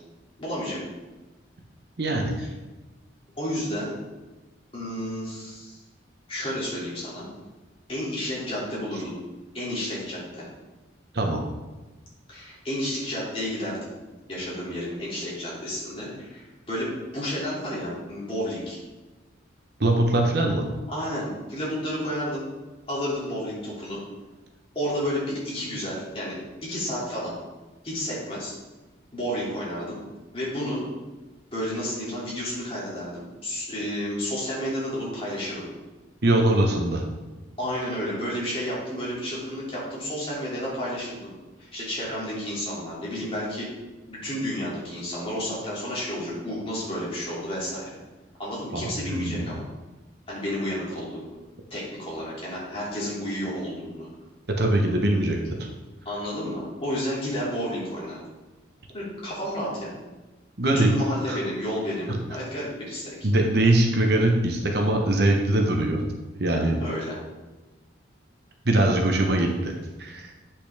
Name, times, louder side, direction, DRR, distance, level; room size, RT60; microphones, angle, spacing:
voice 1, 0.4-0.8 2.4-2.5 3.4-3.9 4.7-5.8 6.3-7.3 7.9-9.1 9.5-10.5 12.3-13.8 14.3-18.8 20.9-22.4 22.9-24.0 24.7-27.3 27.8-28.5 29.1-30.0 30.3-30.8 31.5-35.7 37.6-41.3 41.6-43.7 44.1-47.9 48.4-49.6 50.3-51.3 51.7-54.1 56.0-58.2 58.9-59.9 60.6-63.3 66.8-67.2, equal, 30° left, -7 dB, 2.6 m, -31 dB
voice 2, 2.0-2.3 11.1-11.4 19.8-20.7 36.2-37.0 48.7-49.4 54.5-55.7 60.6-60.9 61.3-61.4 63.2-66.0 66.4-66.8 68.6-69.7 70.0-70.3, right 1 dB, 55° right, 2 dB, 0.9 m, -22 dB
8.3 x 5.8 x 3.5 m, 1.1 s
head